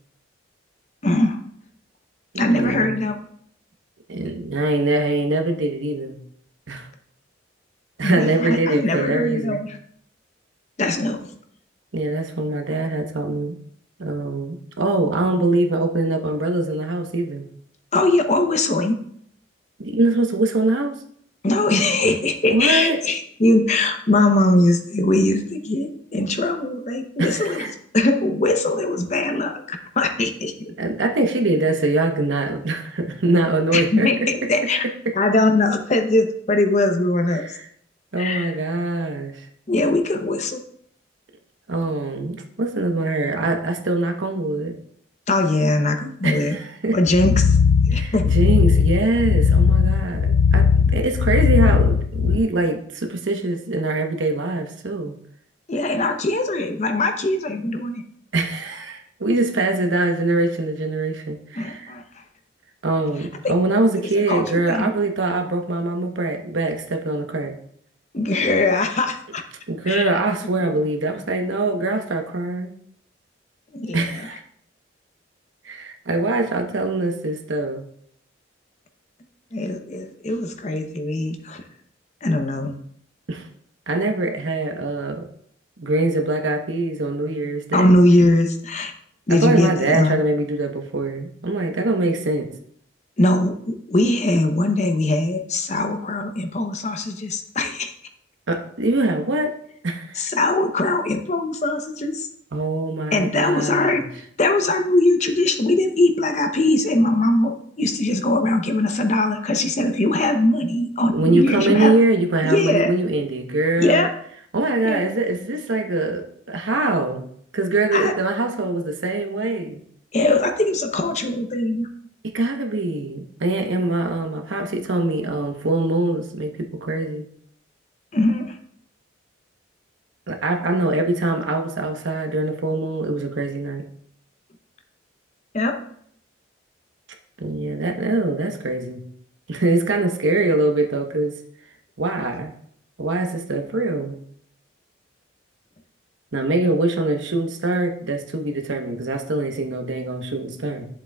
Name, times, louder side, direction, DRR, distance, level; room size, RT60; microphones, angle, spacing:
voice 1, 1.0-1.4 2.4-3.2 8.0-9.8 10.8-11.2 17.9-19.0 21.4-30.7 33.7-34.8 35.2-37.4 38.2-38.6 39.7-40.6 45.3-46.6 46.9-47.6 47.8-48.3 55.7-58.0 61.5-62.0 63.4-63.5 64.3-64.9 68.1-69.4 69.8-70.1 70.5-70.7 73.7-74.2 79.5-81.7 82.2-82.8 87.7-88.9 89.3-90.2 93.2-97.9 100.2-102.3 103.1-104.0 104.4-112.0 112.4-112.9 113.8-114.1 114.8-115.1 117.9-118.1 120.1-121.9 128.1-128.6 135.5-135.8, left 2 dB, 35° left, 6 dB, 0.7 m, -21 dB
voice 2, 2.3-3.0 4.1-6.2 6.7-6.9 8.0-9.6 11.9-13.6 14.0-17.4 19.8-21.0 22.5-23.0 27.2-27.7 30.8-34.1 37.3-37.4 38.1-39.4 41.7-44.7 46.2-47.0 47.9-55.1 58.3-61.9 62.8-67.6 69.7-72.7 73.9-74.4 75.6-77.8 83.3-83.5 83.9-85.2 85.8-87.9 89.3-92.5 98.5-99.5 99.8-100.3 102.5-104.1 111.1-114.1 114.5-117.2 117.5-119.8 122.2-127.3 130.3-133.8 137.4-139.0 139.5-141.3 142.0-142.5 143.0-144.2 146.3-150.9, right 2 dB, 80° right, 4 dB, 1.0 m, -23 dB
sound 1, 47.1-52.4, left 6 dB, 70° left, 0.3 m, -17 dB
11.0 x 7.4 x 2.3 m, 0.65 s
head